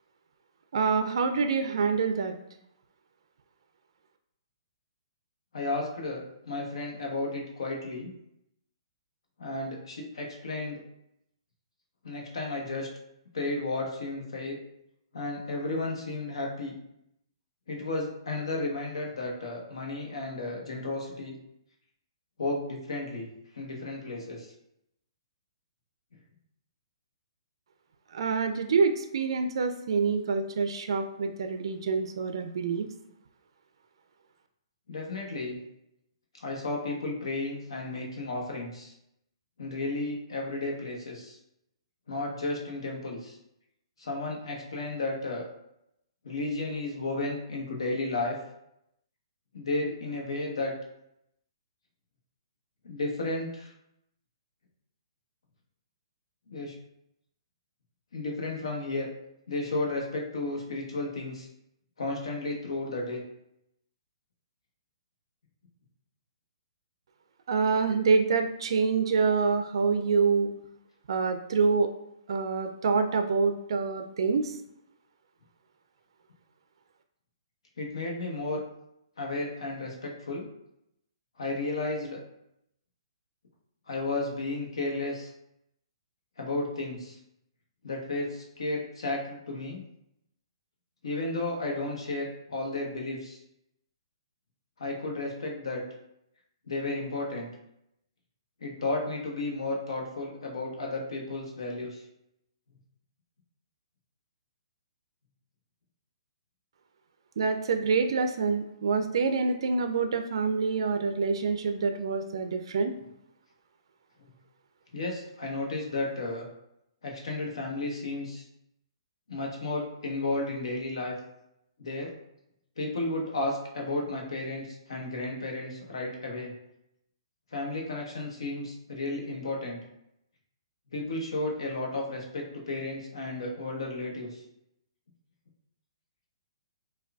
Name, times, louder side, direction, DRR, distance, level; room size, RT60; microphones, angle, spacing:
voice 1, 0.7-2.3 28.1-32.9 67.5-70.5 71.1-71.9 72.3-74.6 107.4-112.9, right 5 dB, 65° right, 7 dB, 0.3 m, -26 dB
voice 2, 5.5-8.1 9.4-10.8 12.0-12.9 13.3-14.6 15.1-16.7 17.7-21.3 22.4-23.3 23.5-24.5 34.9-35.6 36.4-38.9 39.6-41.4 42.1-43.4 44.0-45.5 46.2-48.4 49.5-50.7 52.8-53.7 56.5-56.7 58.1-59.1 59.5-61.5 62.0-63.2 77.8-78.6 79.2-80.5 81.4-82.2 83.9-85.3 86.4-87.2 87.8-89.8 91.0-93.4 94.8-95.8 96.7-97.5 98.6-102.0 114.9-116.5 117.0-118.4 119.3-121.1 121.8-122.1 122.8-126.5 127.5-129.8 130.9-134.4, left 2 dB, 70° left, 0 dB, 1.0 m, -33 dB
4.5 x 2.3 x 2.3 m, 0.79 s
hypercardioid pair, 130°, 3 cm